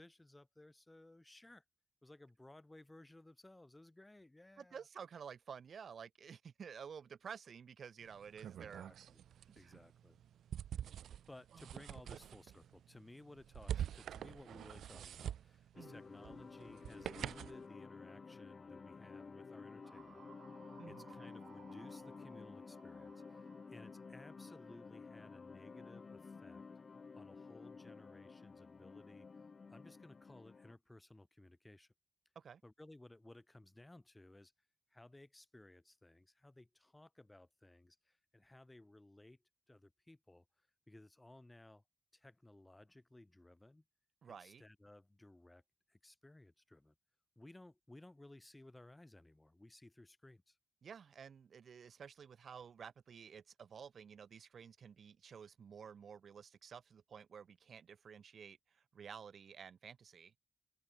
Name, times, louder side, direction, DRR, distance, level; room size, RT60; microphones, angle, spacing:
voice 1, 0.0-1.6 2.0-4.9 8.6-9.2 9.5-10.2 11.3-20.2 20.9-26.6 27.1-29.3 29.7-31.9 32.6-34.5 34.9-39.4 39.7-40.5 40.9-41.8 42.1-43.8 44.2-45.6 45.9-46.9 47.4-50.6, left 1 dB, 10° left, 5.6 m, -59 dB
voice 2, 4.6-8.8 9.6-9.8 11.5-11.7 12.1-12.2 15.8-16.0 20.8-21.1 32.3-32.6 44.2-44.6 50.8-60.3, right 7 dB, 55° right, 6.3 m, -52 dB
sound 1, 8.0-17.6, right 10 dB, 90° right, 2.2 m, -47 dB
sound 2, 15.7-30.7, left 4 dB, 35° left, 7.0 m, -53 dB
sound 3, 19.8-24.9, right 8 dB, 70° right, 7.9 m, -63 dB
open air
wide cardioid pair, 145°, 0 cm